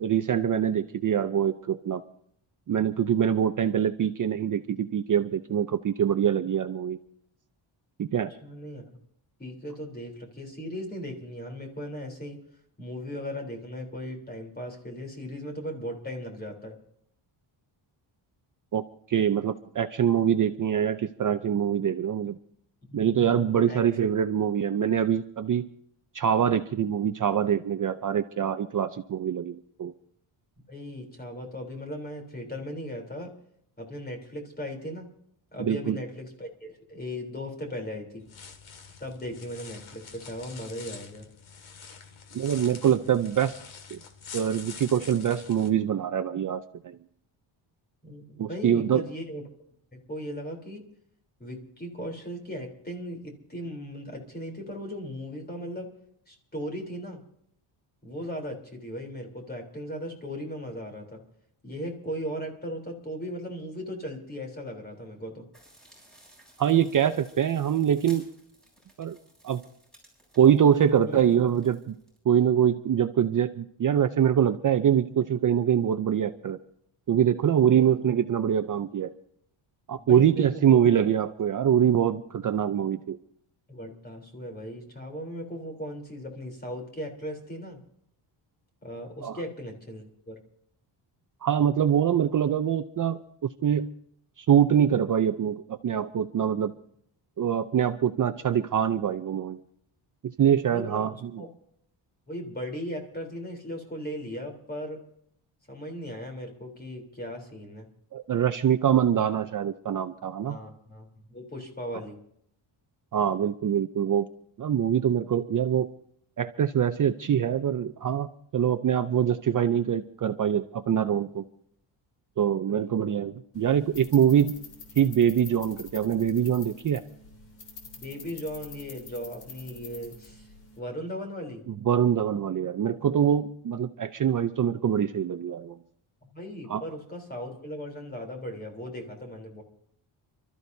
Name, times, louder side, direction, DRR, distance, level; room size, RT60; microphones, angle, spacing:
voice 1, 0.0-2.0 2.7-7.0 8.0-8.3 18.7-22.4 22.9-25.6 26.1-29.9 35.6-36.0 42.3-43.5 43.9-44.0 44.3-47.0 48.4-49.0 66.6-68.2 69.0-69.2 69.4-69.6 70.4-72.0 72.3-76.6 77.1-79.1 79.9-83.2 89.2-89.4 91.4-93.9 94.4-96.7 97.4-99.6 100.4-101.3 108.1-110.6 113.1-114.3 114.6-115.9 116.4-121.4 122.4-124.6 125.0-127.0 131.7-135.8 136.7-136.8, right 9 dB, 40° right, 9 dB, 0.6 m, -24 dB
voice 2, 8.4-9.0 9.4-12.4 12.8-16.8 22.9-23.8 30.7-33.3 33.8-35.1 35.5-38.2 39.0-41.3 48.0-49.4 49.9-50.9 51.4-55.9 56.3-57.2 58.0-61.2 61.6-65.5 71.1-71.2 77.7-77.9 80.0-80.9 83.7-87.8 88.8-90.4 100.7-101.5 102.3-105.0 105.7-107.9 110.5-112.2 122.7-122.9 128.0-131.6 136.2-139.6, equal, 20° left, 3 dB, 3.6 m, -37 dB
sound 1, 38.2-45.7, left 6 dB, 80° left, 2.2 m, -46 dB
sound 2, 65.5-72.2, right 1 dB, ahead, 7.8 m, -56 dB
sound 3, 123.5-130.8, left 4 dB, 60° left, 3.5 m, -47 dB
29.0 x 13.5 x 2.7 m, 0.68 s
wide cardioid pair, 150°, 49 cm